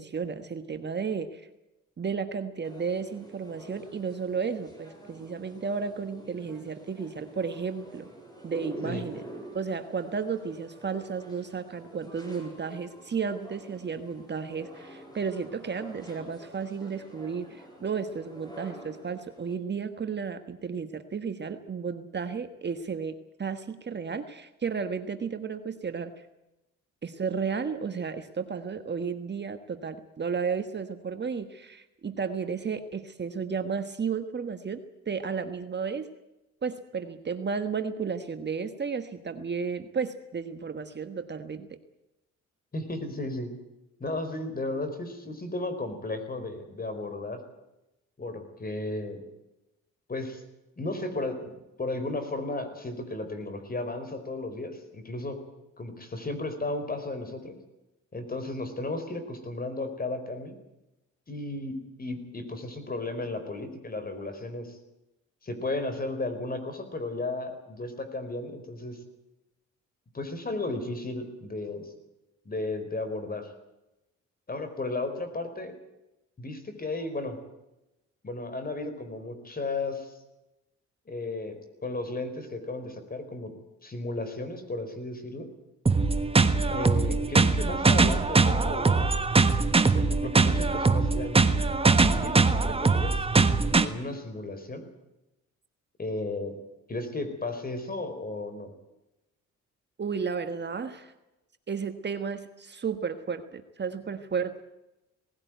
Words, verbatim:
mencionas, el tema de, de la cantidad de desinformación y no solo eso, pues precisamente ahora con inteligencia artificial, por ejemplo, de Sí, imágenes. O sea, cuántas noticias falsas nos sacan, cuántos montajes, si antes se hacían montajes, pero siento que antes era más fácil descubrir, no, esto es un montaje, esto es falso. Hoy en día con la inteligencia artificial, un montaje eh, se ve casi que real, que realmente a ti te pone a cuestionar. ¿Esto es real? O sea, esto pasó hoy en día, total, no lo había visto de esa forma y, y también ese exceso ya masivo de información te, a la misma vez, pues permite más manipulación de esta y así también, pues, desinformación totalmente. sí, sí. No, sí, de verdad sí es, es un tema complejo de, de abordar porque, pues, no sé, por, al- por alguna forma siento que la tecnología avanza todos los días, incluso como que está, siempre está a un paso de nosotros. Entonces nos tenemos que ir acostumbrando a cada cambio y, y, y pues es un problema en la política, las regulaciones se pueden hacer de alguna cosa, pero ya, ya está cambiando, entonces, pues es algo difícil de, de, de abordar. Ahora, por la otra parte, viste que hay, bueno, bueno, han habido como muchas, eh, con los lentes que acaban de sacar, como simulaciones, por así decirlo. Eh, ¿crees que más adelante alguna de estas, eh, porque muchas personas ya han vivido, entre comillas, en una simulación, eh, ¿crees que pase eso o no? Uy, la verdad, ese tema es súper fuerte, o sea, súper fuerte.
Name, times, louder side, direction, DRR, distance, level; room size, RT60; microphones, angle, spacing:
voice 1, 0.0-1.5 2.0-8.0 8.4-9.2 9.5-23.1 23.4-26.1 27.0-36.1 36.6-41.8 100.0-101.1 101.7-104.6, right 6 dB, 35° right, 8 dB, 1.4 m, -33 dB
sound 1, 2.6-19.5, right 1 dB, 15° left, 7.3 m, -48 dB
voice 2, 42.7-43.5 44.0-47.4 48.2-49.2 50.1-50.4 50.8-55.4 55.8-57.6 58.1-60.6 61.3-64.8 65.4-69.0 70.1-71.9 72.4-73.5 74.5-75.7 76.4-77.4 78.2-80.1 81.1-81.6 81.8-83.5 83.8-85.5 86.7-89.1 89.9-91.4 91.9-93.3 93.8-94.8 96.0-96.6 96.9-98.7, left 2 dB, 30° left, 8 dB, 4.7 m, -34 dB
sound 2, 85.9-93.9, right 4 dB, 20° right, 1.4 m, -22 dB
19.0 x 16.0 x 9.3 m, 0.96 s
cardioid pair, 90°, 30 cm